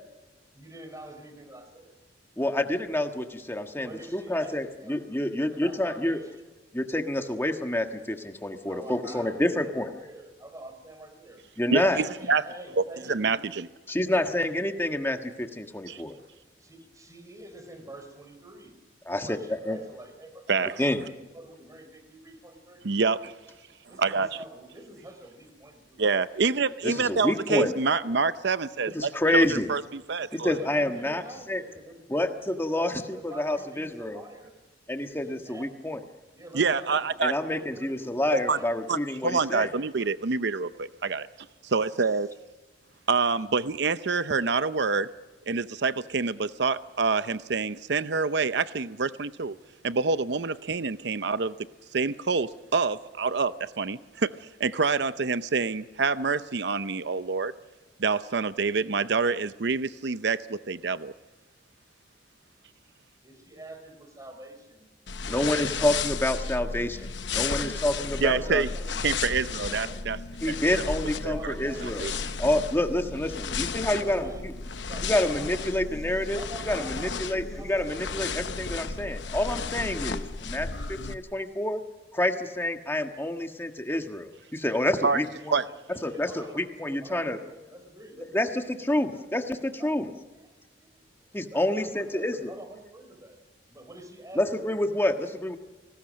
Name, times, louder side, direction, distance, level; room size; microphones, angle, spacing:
voice 1, 0.5-1.9 3.7-5.0 5.3-6.4 8.6-11.4 11.7-13.5 16.6-18.7 19.1-22.8 23.9-26.0 30.4-32.5 33.1-34.5 35.2-35.7 36.3-38.7 41.0-41.1 41.7-41.8 42.1-42.2 63.2-64.9 67.3-70.2 71.0-72.4 74.0-74.5 74.8-78.1 85.1-85.3 85.6-86.7 87.0-88.5 88.9-89.3 89.6-90.0 90.3-91.1 91.5-93.4 93.7-94.8, right 1 dB, 20° right, 4.0 m, -46 dB
voice 2, 2.4-6.2 6.7-9.9 11.6-12.0 13.9-16.2 19.0-19.8 20.8-21.0 26.8-27.7 28.9-29.7 30.3-31.2 31.5-31.6 32.1-34.2 34.9-36.0 37.2-39.7 65.3-68.6 70.4-72.1 72.4-74.3 75.0-81.8 82.1-85.6 86.0-87.4 88.3-90.1 91.3-92.5 94.3-95.6, left 1 dB, 15° left, 1.5 m, -28 dB
voice 3, 11.7-12.5 12.8-13.7 15.9-16.0 20.5-20.7 22.8-23.3 24.0-24.3 26.0-30.5 36.5-37.3 38.5-38.6 38.9-41.3 41.6-42.3 43.1-45.1 45.5-49.6 49.8-51.5 51.9-57.5 58.0-61.1 68.2-68.7 69.0-70.2 70.5-70.8 71.2-71.3 71.8-72.3 85.0-85.2 85.5-85.7, right 4 dB, 65° right, 0.7 m, -27 dB
sound 1, 65.1-81.1, left 5 dB, 65° left, 1.0 m, -34 dB
29.0 x 19.5 x 6.4 m
head